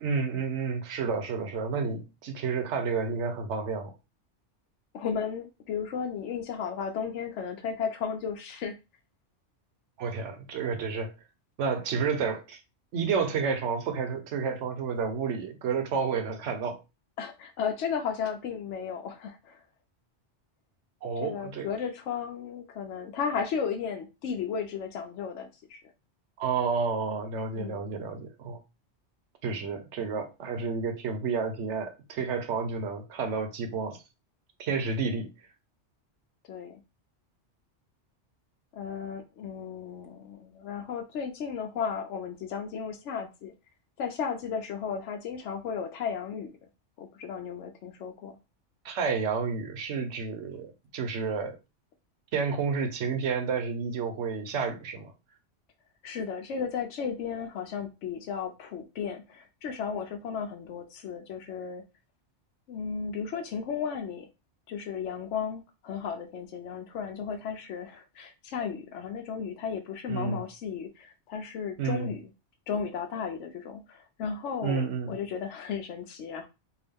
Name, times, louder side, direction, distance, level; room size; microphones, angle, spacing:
voice 1, 0.0-3.9 10.0-11.1 11.6-12.6 12.9-16.8 21.0-21.7 26.4-28.6 29.4-34.0 34.6-35.3 48.8-51.6 52.3-55.1 70.1-70.4 71.8-72.1 74.6-75.2, right 5 dB, 75° right, 1.0 m, -30 dB
voice 2, 4.9-8.8 17.2-19.6 21.2-25.8 27.5-27.8 36.5-36.8 38.7-43.5 44.0-46.5 47.0-48.4 56.0-61.8 62.7-64.3 64.7-72.2 72.7-76.5, left 6 dB, 80° left, 0.9 m, -34 dB
3.6 x 2.3 x 3.5 m
omnidirectional pair, 1.2 m